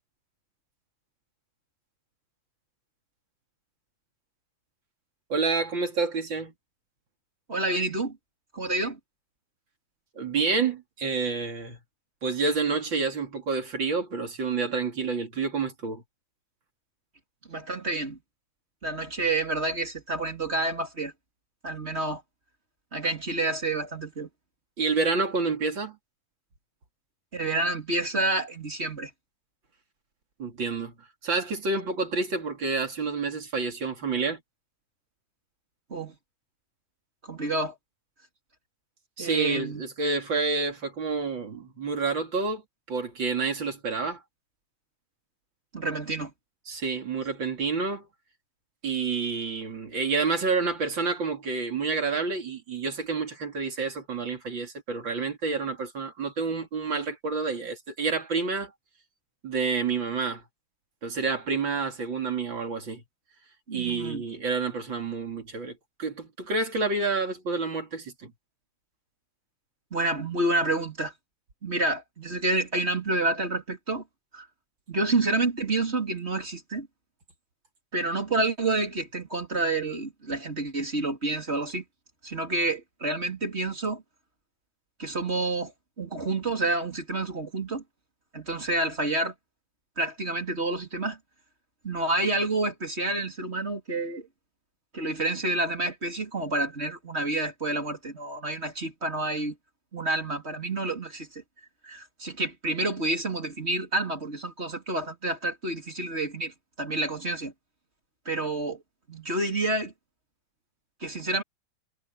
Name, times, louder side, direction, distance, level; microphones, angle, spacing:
voice 1, 5.3-6.5 10.1-11.8 12.2-16.0 24.8-26.0 30.4-30.9 31.2-34.4 39.2-42.6 42.9-44.2 46.7-48.1 48.8-58.7 59.4-60.4 61.0-63.0 63.7-68.3, right 4 dB, 35° right, 3.3 m, -29 dB
voice 2, 7.5-8.2 8.5-9.0 17.5-18.2 18.8-21.1 21.6-22.2 22.9-24.3 27.3-29.1 35.9-36.2 37.2-37.7 39.2-39.8 45.7-46.3 63.7-64.2 69.9-71.1 71.6-74.0 74.3-74.5 74.9-76.9 77.9-81.8 82.2-84.0 85.0-85.7 86.0-87.8 88.3-89.3 90.0-91.2 91.8-94.3 94.9-99.6 99.9-101.4 101.8-107.5 108.3-108.8 109.1-109.9 111.0-111.4, right 2 dB, 20° right, 3.6 m, -29 dB
omnidirectional pair, 3.6 m